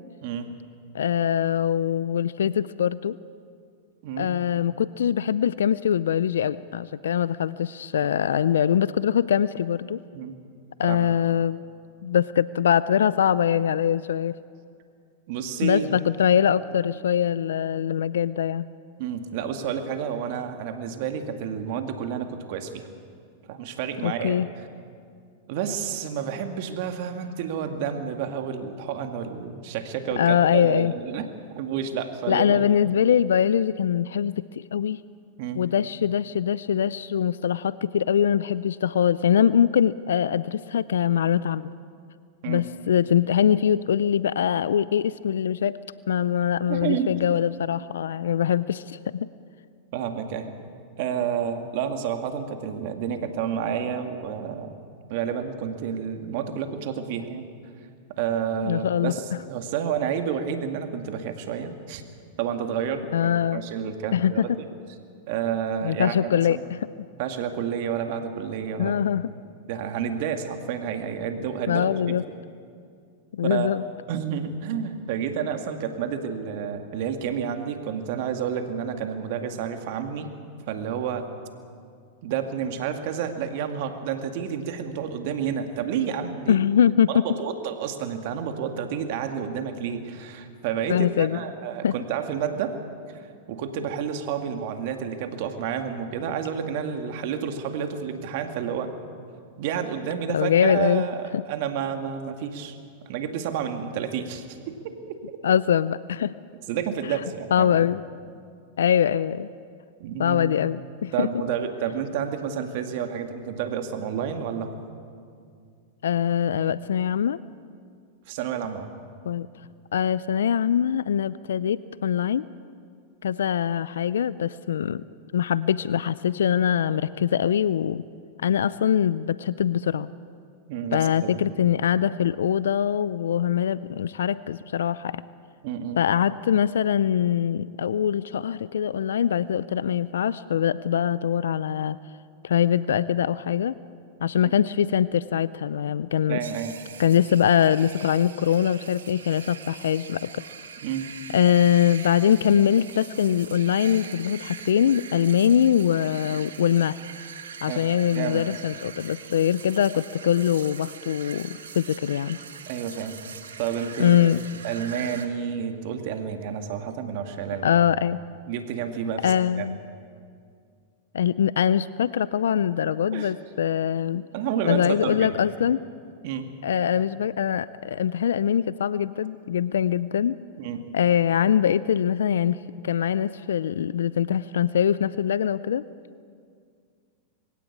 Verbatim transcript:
مم. آه والفيزيكس برضو. مم. آه ما كنتش بحب الكيمستري والبيولوجي قوي، عشان كده ما دخلتش آه علم علوم، بس كنت باخد كيمستري برضو. مم. فاهمك. آه بس كنت بعتبرها صعبة يعني عليا شوية، بس بصي، فكنت ميالة أكتر شوية ل- للمجال ده يعني. مم. لا بص هقول لك حاجه، هو انا انا بالنسبه لي كانت المواد كلها انا كنت كويس فيها، فمش فارق معايا. اوكي. بس ما بحبش بقى، فاهم انت، اللي هو الدم بقى والحقن والشكشكه والكلام اه ده، ايوه ايوه. ما بحبوش، لا لا فاللي انا هو. بالنسبة لي البيولوجي كان حفظ كتير قوي، مم. ودش دش دش دش ومصطلحات كتير قوي، وانا ما بحبش ده خالص يعني. انا ممكن آه، ادرسها كمعلومات عامة، مم. بس تمتحني فيه وتقول لي بقى قول ايه اسم اللي مش عارف، ما ما لا، ما ماليش في الجو ده بصراحة يعني، ما بحبش. فاهمك ايه. آه لا انا صراحه كانت الدنيا كانت تمام معايا، وغالبا كنت المواد كلها كنت شاطر فيها يعني. ما آه شاء الله. بس بس هو انا عيبي الوحيد ان انا كنت بخاف شويه. طبعا ده اتغير، ما اه. ينفعش الكلام ده دلوقتي. آه ما ينفعش يعني الكلية. مثلا ما ينفعش لا كليه ولا بعد كليه ولا، ده هنتداس حرفيا، هي هيدوا ما هيدوا هو وشين فينا. بالظبط. ف... بالظبط. فجيت انا اصلا كانت ماده ال- اللي هي الكيمياء عندي، كنت انا عايز اقول لك ان انا كان المدرس عارف عمي، فاللي هو ده ابني مش عارف كذا، لا يا نهار ده انت تيجي تمتحن وتقعد قدامي هنا، طب ليه يا عم ليه؟ ما انا بتوتر اصلا، انت انا بتوتر تيجي تقعدني قدامك ليه؟ فبقيت ان انا بهدل. آه، كنت عارف الماده، وكنت بحل اصحابي المعادلات اللي كانت بتقف معاهم وكده. عايز اقول لك ان انا اللي حليته لاصحابي لقيته في الامتحان، فاللي هو جه قاعد قدامي ده طب فجاه، جامد قوي. انا ما ما, ما فيش، انا جبت سبعة من ثلاثين. اصلا بقى. بس ده كان في الدرس يعني، صعب فاهم. قوي. ايوه ايوه أيوة. صعبة دي قوي. طب مدرب، طب انت عندك مثلا الفيزياء والحاجات دي كنت بتاخدي اصلا اونلاين ولا آه أنا وقت ثانوية عامة. في الثانويه العامه؟ ولا- آه ثانوية عامة أنا ابتديت أونلاين كذا حاجة، بس م- ما حبيتش، ما حسيتش إن أنا مركزة قوي، وأنا أصلا بتشتت بسرعة. مم، نفس الكلام. ففكرة إني قاعدة في الأوضة وعمالة ب- مش هركز بصراحة يعني. مم. فقعدت مثلا أول شهر كده أونلاين، بعد كده قلت لأ ما ينفعش، فبدأت بقى أدور على برايفت بقى كده أو حاجة، عشان ما كانش في سنتر ساعتها، ما كان ايوه ايوه. كان لسه بقى لسه طالعين الكورونا مش عارف ايه، كان لسه مفتحهاش بقى وكده. مم. آه بعدين كملت، بس كان الاونلاين كنت باخد حاجتين، الماني و... والماث، عشان آه، يعني جامد. المدرس كان شاطر، بس غير كده كنت كله باخده فيزيكال يعني. ايوه فاهم. طب انت امم. الالماني، انت قلت الماني، انا صراحه من عشاق اه الالماني. اي. جبت كام فيه بقى في السنه آه. كام؟ ال- انا مش فاكره طبعا درجات، بس آه انا عمري ما بس انسى عايزه اقول لك الدرجات. اصلا، مم. آه انا مش فاكره، انا امتحان الالماني كان صعب جدا جدا جدا، مم. آه عن بقيه ال- مثلا يعني في- كان معايا ناس في ال... بتمتحن فرنساوي في نفس اللجنه وكده،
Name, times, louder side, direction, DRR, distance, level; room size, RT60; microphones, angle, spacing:
voice 1, 0.2-0.5 4.0-4.3 10.1-10.4 10.9-11.1 15.3-16.0 19.0-22.8 23.5-24.4 25.5-31.3 31.6-32.6 35.4-35.6 42.4-42.7 46.7-47.1 49.9-50.5 51.0-54.7 55.1-57.5 58.2-62.0 62.4-64.5 65.3-66.6 67.2-69.0 69.7-72.2 73.4-73.7 74.1-80.3 80.7-81.3 82.2-86.6 87.1-92.8 93.1-93.2 93.5-98.9 99.6-102.8 103.1-104.4 105.1-105.2 106.7-107.9 110.0-110.6 111.1-114.7 118.3-118.9 130.7-131.4 135.6-136.0 146.3-146.8 150.8-151.1 157.7-157.8 158.1-158.5 162.7-163.2 163.6-164.2 164.6-167.8 168.5-169.7 173.1-173.3 174.3-175.3 176.2-176.5 180.6-180.8, right 8 dB, 60° right, 6 dB, 2.2 m, -30 dB
voice 2, 0.9-3.2 4.2-10.0 10.8-11.6 12.0-14.3 15.6-18.7 24.0-24.5 30.2-30.9 32.3-35.0 35.6-41.7 42.4-45.7 46.1-49.3 58.6-59.1 63.1-63.6 64.1-64.6 65.8-66.8 68.8-69.3 71.7-72.2 73.3-73.8 86.5-87.2 90.9-91.4 91.8-91.9 100.3-101.0 101.3-101.4 105.4-106.3 107.5-108.0 108.8-109.5 110.2-111.3 116.0-117.4 119.2-119.5 119.9-122.4 123.2-125.0 125.3-128.1 128.4-130.1 130.9-135.2 136.0-142.0 142.4-143.8 144.2-146.4 147.0-150.4 151.3-157.0 157.6-162.4 164.0-164.4 167.6-168.2 169.2-169.8 171.1-174.2 174.7-175.8 176.6-180.4 180.9-185.9, left 9 dB, 85° left, 18 dB, 0.4 m, -23 dB
sound 1, 146.4-165.3, right 7 dB, 85° right, 1.6 m, -42 dB
21.5 x 17.0 x 8.6 m, 2.2 s
hypercardioid pair, 110°, 0 cm